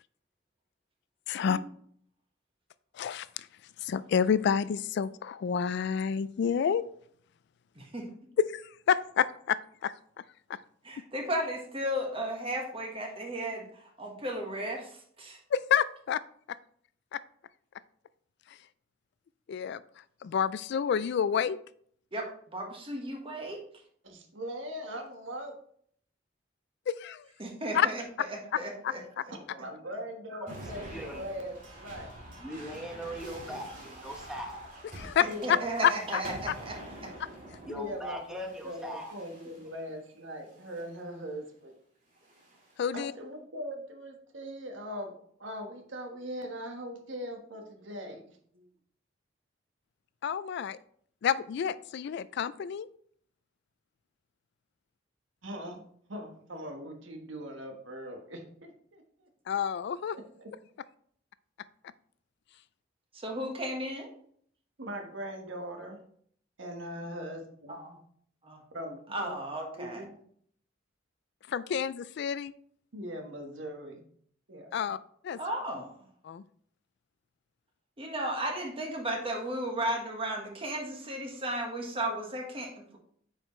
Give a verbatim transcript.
So, so everybody's so quiet. They probably still uh, halfway got their head on pillow rest. Yeah. Barbara Sue, are you awake? Yep. Barbara Sue, you awake? Man, I'm woke. My granddaughter said you last night. You laying on your back with no side. Your back and your side. Last night, her and her husband. Who did? I said, what going through his head? Oh, oh, we thought we had our hotel for today. Oh my! That you had? So you had company? Come on, what you doing up early? Oh. So who came in? My granddaughter and her husband. From oh, okay. From Kansas City? Yeah, Missouri. Yeah. Oh, that's oh. Cool. You know, I didn't think about that. We were riding around. The Kansas City sign we saw, was that Can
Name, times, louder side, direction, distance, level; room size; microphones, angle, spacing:
voice 1, 1.3-1.6 2.9-3.5 3.8-6.8 8.4-9.9 10.5-10.6 15.5-16.2 16.5-16.6 17.1-17.2 18.5-18.6 19.5-21.6 26.9-27.3 27.7-27.9 28.8-28.9 34.9-35.6 35.8-36.2 42.8-43.1 50.2-50.8 51.2-52.9 59.5-60.2 71.5-72.5 74.7-75.0 75.2-75.4 76.2-76.4, left 7 dB, 60° left, 0.3 m, -29 dB
voice 2, 7.7-8.1 10.8-15.4 22.1-23.8 27.4-28.0 28.3-29.0 35.0-35.1 35.4-36.7 37.0-37.1 63.1-64.1 67.7-67.9 68.4-68.6 69.1-70.0 75.4-76.0 78.0-83.0, right 1 dB, 30° right, 1.5 m, -35 dB
voice 3, 24.0-25.6 29.3-32.1 35.3-35.4 37.7-41.7 42.9-48.7 55.4-55.8 56.1-59.3 60.1-60.5 64.8-66.0 66.6-68.0 68.7-69.3 69.8-70.1 72.9-74.0 74.5-74.7, equal, 85° right, 1.3 m, -41 dB
voice 4, 30.4-31.3 32.4-34.7 37.7-39.1, equal, 5° right, 1.0 m, -40 dB
sound 1, 30.5-39.8 40.5-41.1 42.2-42.8, right 1 dB, 45° right, 2.0 m, -47 dB
8.8 x 4.9 x 3.2 m
head